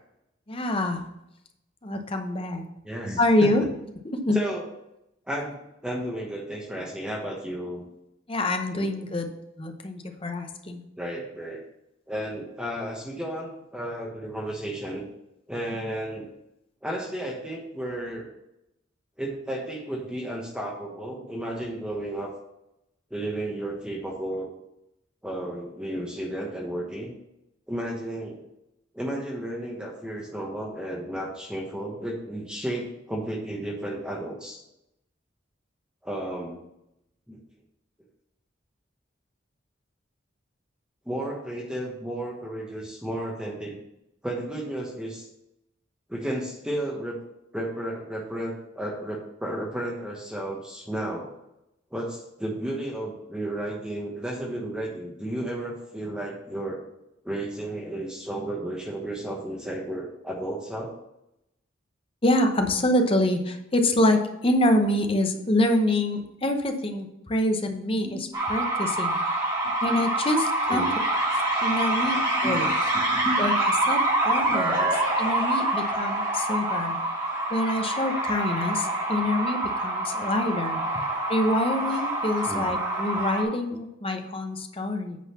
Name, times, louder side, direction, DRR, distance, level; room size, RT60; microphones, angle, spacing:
voice 1, 0.5-1.0 1.8-2.6 3.2-3.6 4.1-4.4 8.3-9.3 9.6-10.8 62.2-69.4 69.8-70.9 71.6-72.7 73.4-74.9 75.2-77.0 77.5-80.8 81.3-85.2, left 1 dB, 30° left, 5 dB, 0.8 m, -26 dB
voice 2, 2.8-3.7 4.3-4.7 5.3-5.6 5.8-7.8 8.8-8.9 11.0-11.6 12.1-15.0 15.5-16.3 16.8-18.3 19.2-22.3 23.1-24.5 25.2-27.1 27.7-28.4 28.9-34.6 36.0-36.6 37.3-37.4 41.0-43.8 44.2-45.3 46.1-47.2 47.5-51.3 51.9-56.8 57.2-60.9 68.0-68.2 69.8-70.0 70.7-70.9 72.0-72.1 72.4-73.4 74.5-74.9 82.4-82.7, right 1 dB, 5° right, -2 dB, 1.1 m, -33 dB
sound 1, 68.3-83.4, right 2 dB, 20° right, 2.0 m, -26 dB
8.3 x 4.0 x 5.7 m, 0.84 s
head